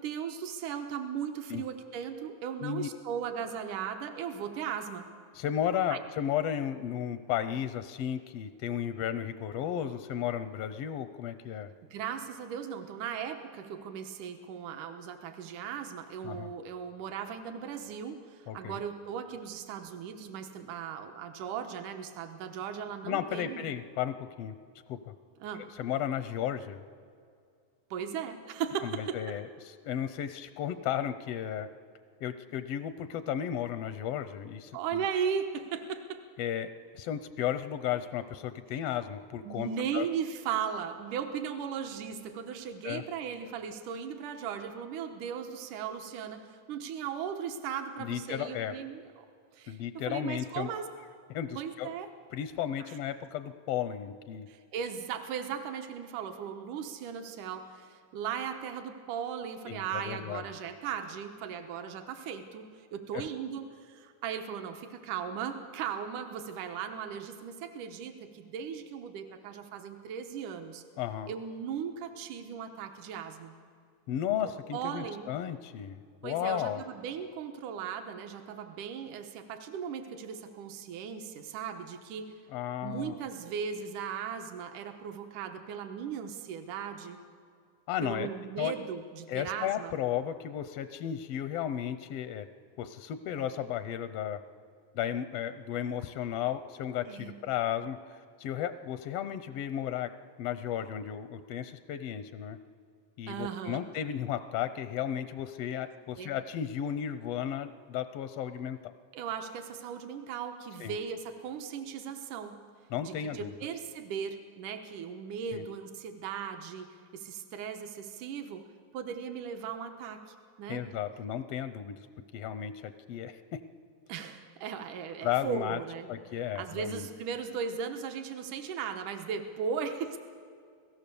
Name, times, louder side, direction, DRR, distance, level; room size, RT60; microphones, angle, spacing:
voice 1, 0.0-5.1 5.9-6.0 11.9-23.7 25.4-25.7 27.9-29.2 34.7-36.2 39.4-49.3 49.5-49.8 50.1-50.9 51.6-52.1 54.5-70.8 71.3-73.5 74.7-75.3 76.2-82.4 82.8-87.2 88.0-89.9 93.4-93.5 97.1-97.4 103.3-103.8 106.2-106.3 109.1-112.6 113.0-118.7 118.9-120.9 124.1-126.1 126.6-130.2, right 7 dB, 85° right, 6 dB, 2.6 m, -37 dB
voice 2, 5.3-11.7 16.2-16.5 18.5-18.8 23.0-24.6 24.9-25.1 25.6-26.8 28.8-31.7 32.2-35.0 36.4-40.1 42.8-43.0 48.0-48.7 49.7-50.7 51.3-51.9 52.3-54.5 59.6-60.4 63.1-63.3 71.0-71.3 74.1-76.0 76.2-76.8 82.5-83.2 87.9-88.3 88.6-88.7 89.3-92.5 92.8-94.4 94.9-100.1 100.4-102.6 103.2-108.9 110.8-110.9 112.9-113.5 115.5-115.6 120.7-122.1 122.3-123.6 125.2-125.8 126.1-127.1, left 10 dB, 80° left, 11 dB, 1.4 m, -34 dB
29.0 x 17.5 x 6.9 m, 2.3 s
omnidirectional pair, 3.6 m